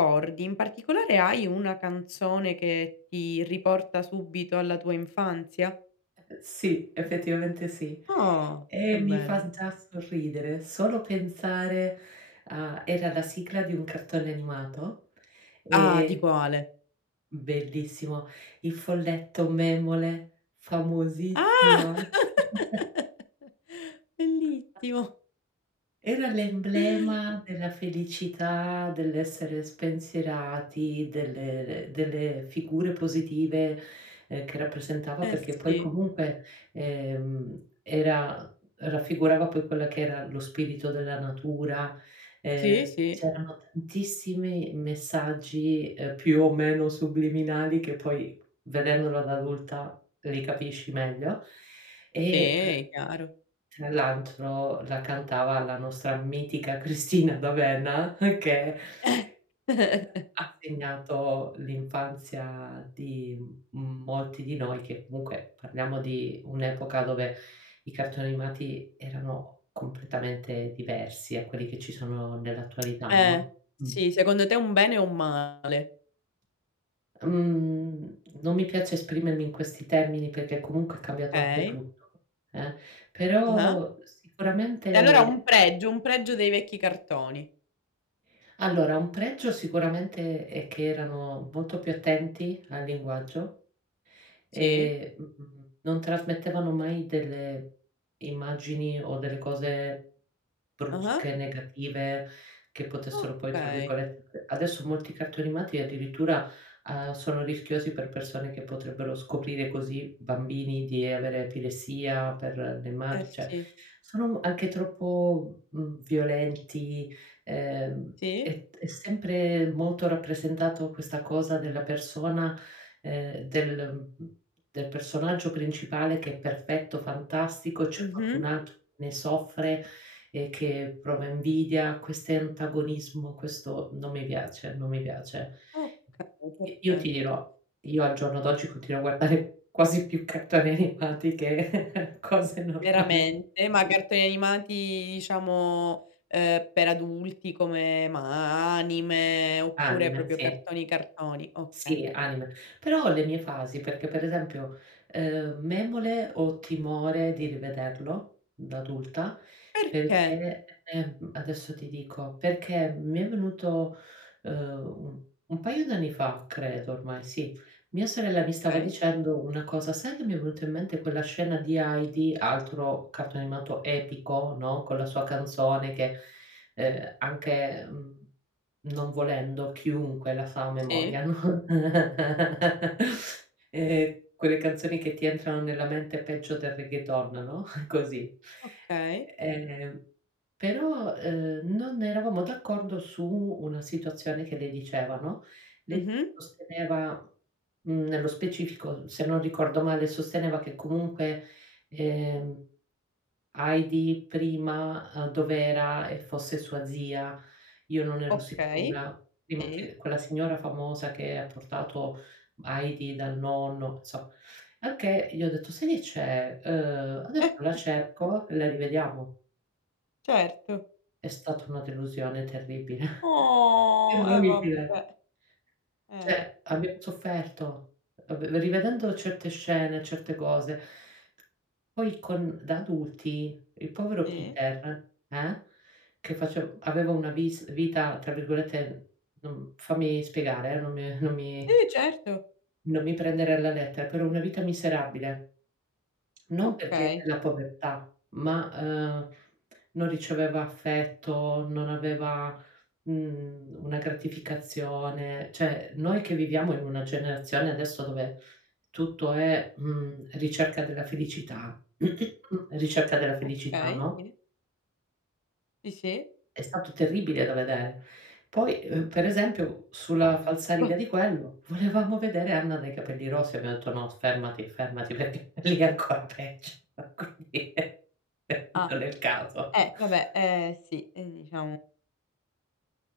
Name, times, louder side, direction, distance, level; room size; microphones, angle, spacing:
voice 1, 0.0-2.9 3.1-5.7 8.1-8.6 8.9-9.4 15.7-16.6 21.4-22.6 23.4-25.1 26.7-27.2 35.2-35.4 35.7-35.9 42.6-43.2 52.3-53.3 59.0-59.2 59.7-60.1 73.1-73.4 74.0-75.8 81.3-81.7 83.5-83.8 84.9-87.4 94.6-94.9 100.9-101.2 103.1-103.2 103.5-103.9 113.1-113.2 113.5-113.6 118.2-118.5 128.0-128.4 135.7-135.9 136.4-137.0 142.8-146.0 146.3-150.1 150.7-152.0 159.7-160.3 168.7-168.9 180.9-181.1 188.9-189.2 195.9-196.3 208.3-208.9 209.6-209.9 217.4-217.5 220.3-220.8 223.2-224.6 224.9-225.0 226.1-226.3 234.3-234.5 241.7-242.4 246.9-247.2 263.7-264.3 265.8-266.2 270.8-270.9 278.7-278.9 279.7-281.8, left 5 dB, 70° left, 0.5 m, -26 dB
voice 2, 6.4-8.4 8.7-14.9 15.3-16.2 17.3-20.2 20.6-22.0 26.0-37.6 37.9-38.5 38.8-42.8 43.2-48.3 48.7-49.9 50.2-52.7 53.7-59.0 59.8-59.9 60.6-65.4 65.7-69.4 69.8-73.4 73.8-73.9 77.2-81.8 82.5-83.9 84.4-85.3 88.4-93.5 94.1-97.6 98.2-100.0 100.8-104.1 104.5-118.1 118.4-124.3 124.7-128.6 129.0-135.9 136.8-137.4 137.8-139.5 139.7-143.2 149.8-150.5 151.7-158.2 158.6-160.5 160.9-165.2 165.5-178.2 178.8-183.4 183.7-188.9 189.4-190.0 190.6-196.0 196.4-197.2 197.8-202.6 203.5-209.1 209.5-211.4 211.7-219.3 221.2-223.2 224.1-224.9 226.2-227.8 228.3-231.2 232.0-233.5 233.8-235.0 235.3-235.6 236.2-239.0 239.4-241.7 242.8-245.4 246.5-248.0 248.3-249.2 249.9-252.7 253.1-258.5 258.9-261.7 262.0-264.1 266.6-276.7 277.2-277.3 277.5-277.8 278.5-278.6 278.9-279.7, right 1 dB, 40° right, 2.1 m, -30 dB
8.8 x 5.2 x 2.4 m
head